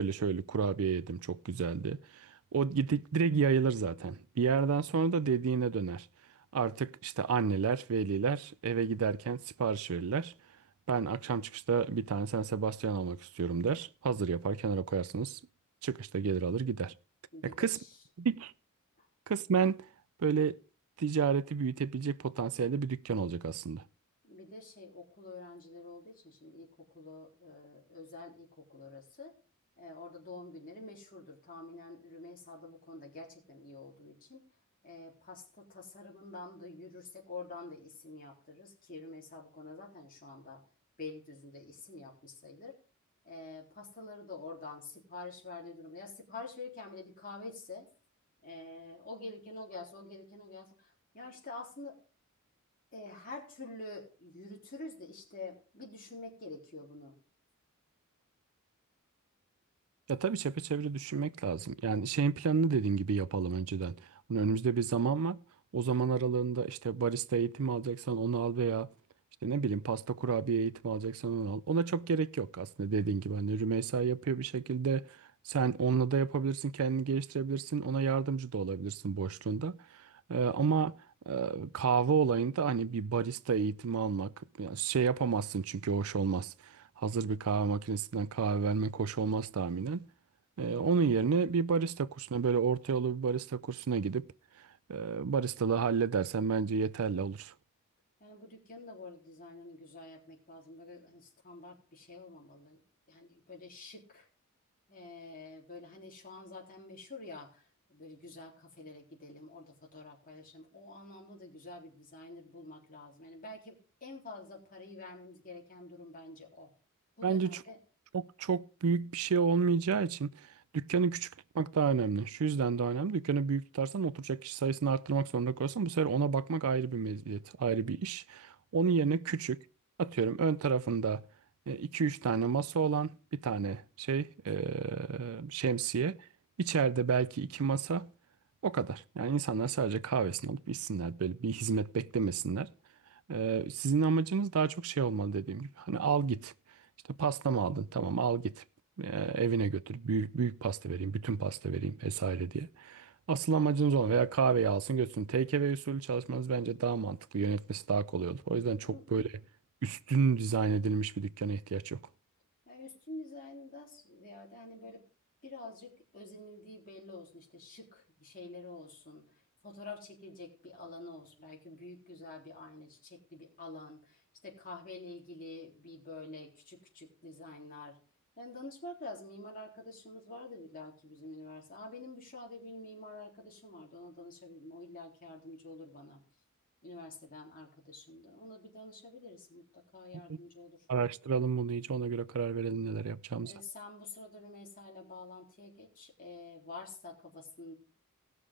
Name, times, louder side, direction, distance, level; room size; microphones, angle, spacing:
voice 1, 0.0-6.1 6.5-10.3 10.9-15.4 15.8-16.9 17.4-17.8 18.2-18.5 19.3-19.9 20.2-20.6 21.0-23.8 60.1-64.0 64.3-65.4 65.7-68.9 69.4-75.0 75.5-79.8 80.3-80.9 81.3-86.5 87.0-90.1 90.6-94.3 94.9-97.5 117.2-117.6 118.1-120.5 120.7-121.3 121.5-129.6 130.0-131.2 131.7-136.2 136.6-138.1 138.6-142.7 143.3-146.5 147.2-148.6 149.0-159.3 159.8-162.0 190.9-193.5, right 6 dB, 80° right, 0.5 m, -30 dB
voice 2, 17.3-18.0 19.0-19.1 24.2-26.7 26.9-29.3 29.8-34.4 34.8-40.6 41.0-42.8 43.2-47.9 48.4-52.0 52.9-57.2 98.2-102.8 103.1-104.3 104.9-116.7 117.2-117.8 158.8-159.1 162.7-165.0 165.4-178.0 178.4-186.2 186.8-190.8 193.4-197.7, left 2 dB, 40° left, 3.6 m, -48 dB
18.5 x 6.7 x 3.7 m
head